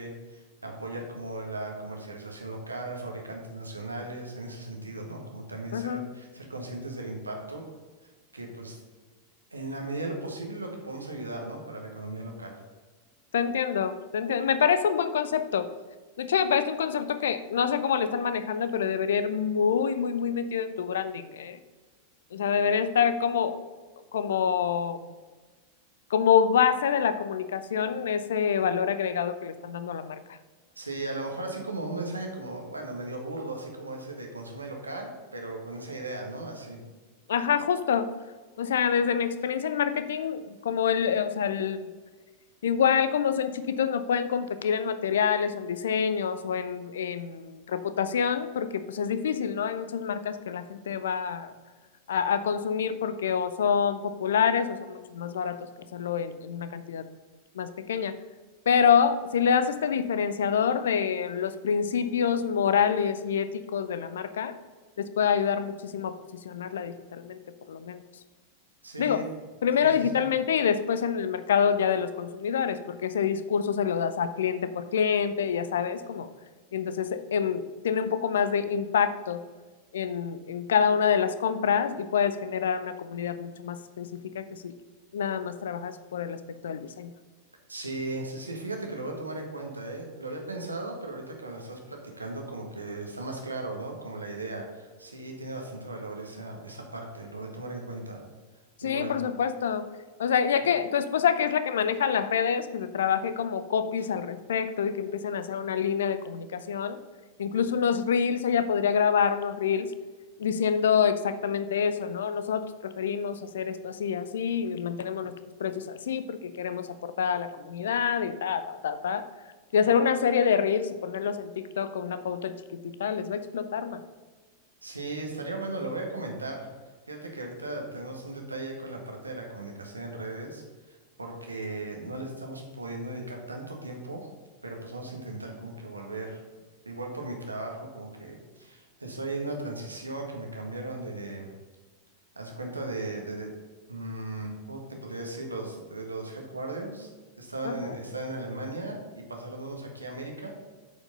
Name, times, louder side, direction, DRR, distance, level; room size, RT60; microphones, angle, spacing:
voice 1, 0.0-7.6 8.3-8.8 9.5-12.6 30.7-36.8 68.8-69.3 69.8-70.2 87.7-98.2 98.8-99.2 124.8-126.7 127.1-134.3 134.6-136.4 136.8-141.5 142.3-143.5 143.9-147.1 147.4-150.5, right 2 dB, 80° right, 2 dB, 1.5 m, -37 dB
voice 2, 5.7-6.1 13.3-15.7 16.2-21.6 22.3-23.6 24.1-25.0 26.1-30.2 37.3-38.1 38.6-41.9 42.6-51.5 52.1-57.1 57.6-58.2 58.7-64.6 65.0-67.4 67.7-68.0 69.0-69.3 69.6-76.3 76.7-79.4 79.9-84.7 85.1-87.1 98.8-99.9 100.2-107.0 107.4-109.9 110.4-119.2 119.7-124.0 147.6-147.9, left 7 dB, 65° left, 12 dB, 0.5 m, -27 dB
8.3 x 5.3 x 5.3 m, 1.4 s
figure-of-eight pair, 90°, 0 cm